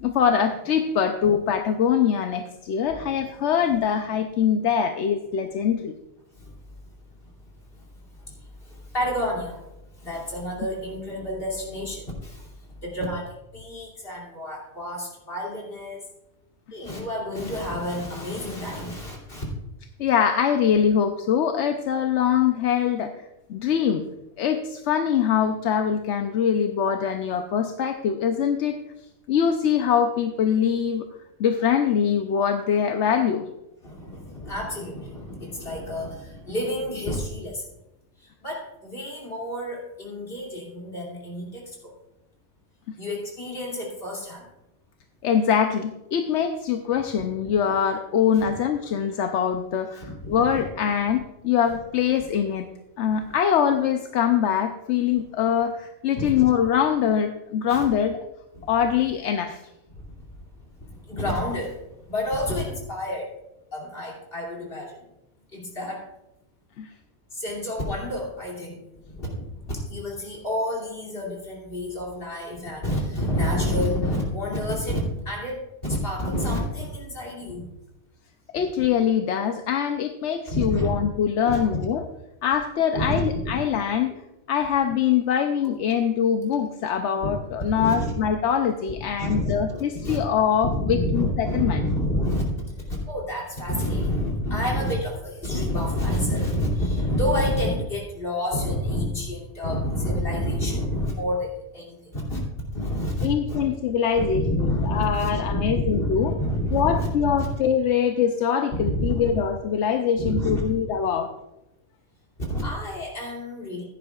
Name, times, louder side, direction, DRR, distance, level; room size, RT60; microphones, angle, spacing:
voice 1, 0.0-5.9 20.0-23.2 23.5-24.0 24.4-28.8 29.3-31.0 31.4-33.4 45.2-52.7 53.0-58.2 58.7-59.6 66.8-66.9 78.5-82.1 82.4-84.1 84.5-91.8 103.2-106.3 106.7-111.3, left 8 dB, 65° left, 6 dB, 0.9 m, -23 dB
voice 2, 8.7-9.6 10.0-12.5 12.8-16.0 16.7-19.5 33.8-37.6 38.4-41.9 43.0-44.4 48.4-48.5 49.9-50.7 53.0-53.2 56.1-56.4 57.7-57.9 58.5-58.6 60.9-61.8 62.1-63.3 63.7-64.9 65.5-66.0 67.3-68.8 69.2-77.7 80.5-80.9 81.4-81.6 82.9-83.5 85.6-85.7 87.2-87.3 87.8-88.1 89.2-90.2 90.6-102.4 102.7-103.6 104.1-107.5 108.8-109.1 110.2-110.6 112.4-113.8, left 1 dB, 40° left, -2 dB, 2.9 m, -28 dB
15.0 x 10.5 x 2.4 m, 0.93 s
omnidirectional pair, 1.4 m